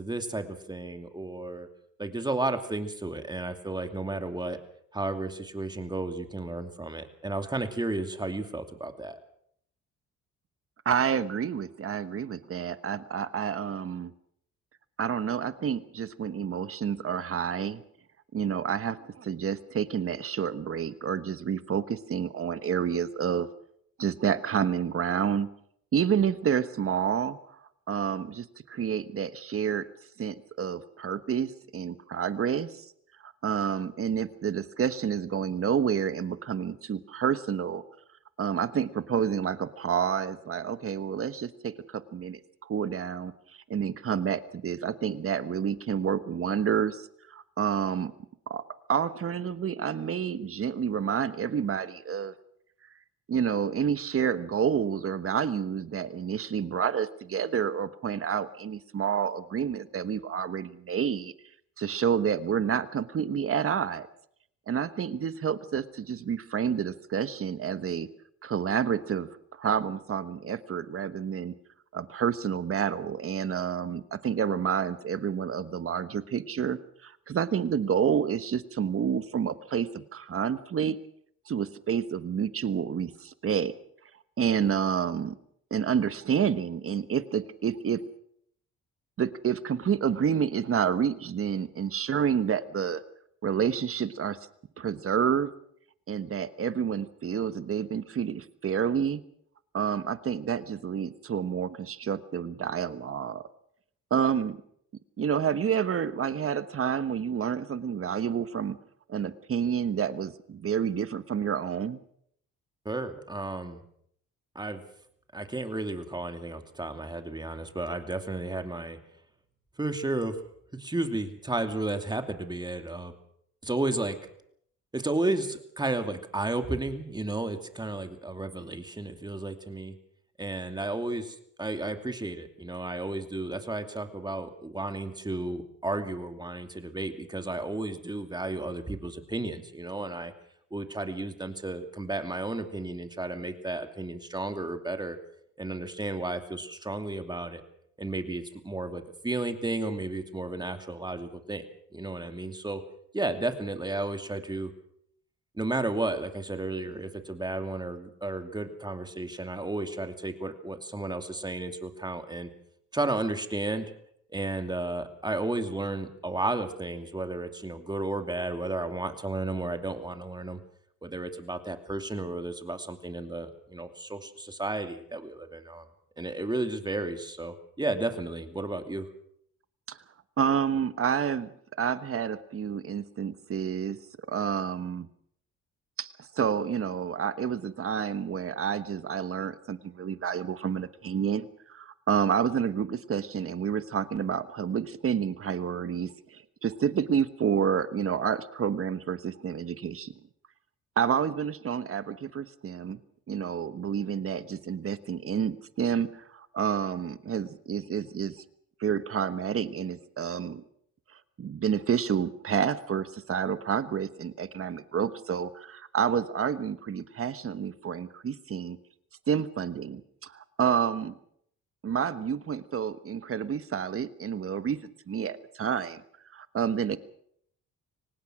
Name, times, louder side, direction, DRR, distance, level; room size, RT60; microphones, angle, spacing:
voice 1, 0.0-1.7 2.0-4.6 4.9-9.2 112.8-113.8 114.5-114.8 115.3-119.0 119.8-120.4 120.7-123.1 123.6-124.2 124.9-129.9 130.4-140.3 140.7-145.2 145.6-147.6 148.0-151.6 151.9-152.8 153.1-154.7 155.6-162.5 162.9-163.9 164.3-170.6 171.0-175.9 176.2-179.1, right 2 dB, 15° right, 7 dB, 2.6 m, -33 dB
voice 2, 10.8-14.1 15.0-17.8 18.3-23.5 24.0-25.5 25.9-27.4 27.9-29.9 30.2-32.9 33.2-37.8 38.4-43.3 43.7-48.1 48.5-48.6 48.9-52.3 53.3-61.3 61.8-64.1 64.7-68.1 68.4-69.3 69.6-71.5 71.9-81.0 81.5-83.7 84.4-85.4 85.7-88.0 89.2-93.0 93.4-94.4 94.8-95.5 96.1-99.2 99.7-103.4 104.1-104.6 105.2-108.8 109.1-112.0 179.9-180.0 180.4-181.5 181.8-184.0 184.3-185.1 186.0-200.1 201.0-203.0 203.3-208.4 208.8-210.6 211.4-218.8 219.3-221.1 221.8-224.8 225.1-226.0 226.3-227.0, right 8 dB, 45° right, 14 dB, 1.3 m, -29 dB
24.0 x 19.0 x 6.2 m, 0.68 s
cardioid pair, 90°, 30 cm